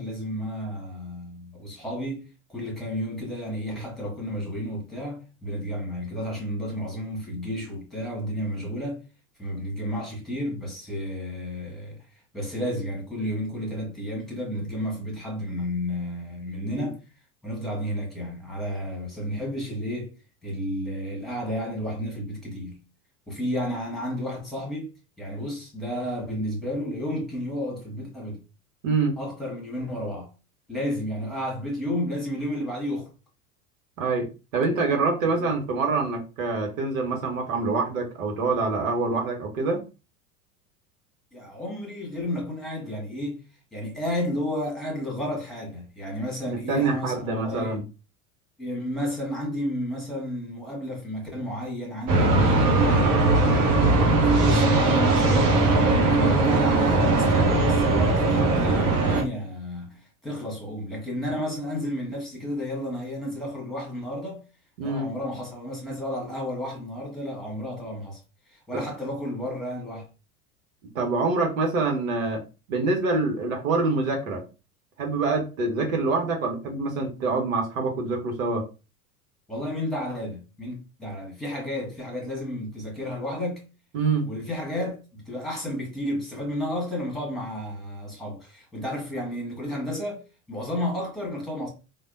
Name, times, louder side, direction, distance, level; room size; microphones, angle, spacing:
voice 1, 0.0-9.0 9.4-17.0 17.4-20.1 20.4-22.8 23.3-24.9 25.2-28.4 29.2-30.3 30.7-33.1 35.4-35.5 41.3-43.4 43.7-47.8 48.6-64.4 64.8-68.2 68.5-70.1 79.5-83.6 84.2-91.7, equal, ahead, 1.6 m, -32 dB
voice 2, 34.0-39.8 46.5-47.8 56.1-56.4 64.8-65.1 68.7-68.8 70.9-72.4 72.7-74.4 75.0-78.6 83.9-84.3, right 3 dB, 65° right, 1.0 m, -26 dB
sound 1, 52.1-59.2, right 2 dB, 40° right, 0.9 m, -20 dB
3.4 x 2.1 x 2.5 m
figure-of-eight pair, 80°, 44 cm